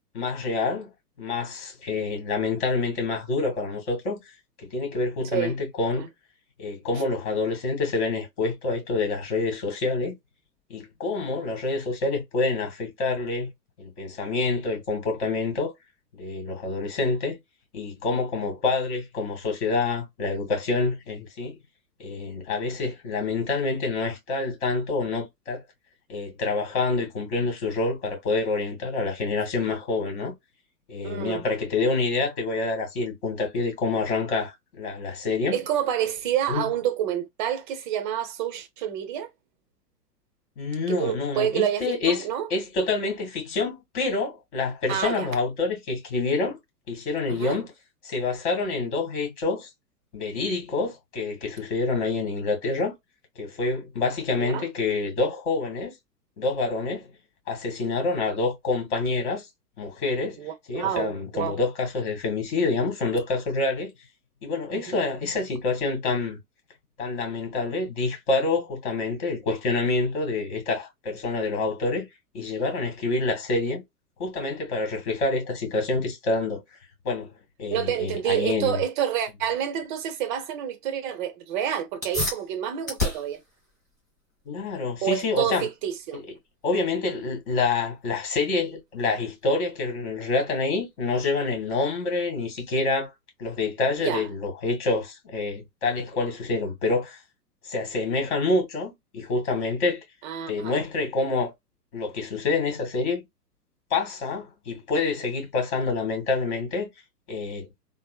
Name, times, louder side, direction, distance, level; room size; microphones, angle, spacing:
voice 1, 0.1-0.9 1.2-4.2 4.6-6.0 6.6-10.2 10.7-13.5 13.8-15.7 16.1-17.4 17.7-21.6 22.0-25.6 26.1-30.3 30.9-35.6 36.5-36.7 40.6-42.2 42.5-46.6 46.9-47.7 48.0-49.7 50.1-52.9 53.4-55.9 56.4-57.1 57.5-59.4 59.8-60.4 60.7-63.9 64.4-66.4 67.0-72.1 72.3-73.8 74.2-76.6 77.0-77.3 77.6-78.8 84.5-85.7 86.1-86.2 86.6-93.1 93.4-97.2 97.6-100.0 100.5-101.5 101.9-103.2 103.9-106.9 107.3-107.7, left 3 dB, 40° left, 2.0 m, -27 dB
voice 2, 31.0-31.5 35.5-39.3 40.9-42.5 44.9-45.3 47.3-47.6 54.4-54.7 60.4-61.6 64.9-65.0 77.7-83.4 85.0-86.2 94.0-94.2 100.2-100.7, right 10 dB, 30° right, 0.6 m, -28 dB
soda can opening, 81.9-92.0, left 2 dB, 15° left, 0.3 m, -37 dB
3.6 x 2.0 x 2.2 m
figure-of-eight pair, 115°, 49 cm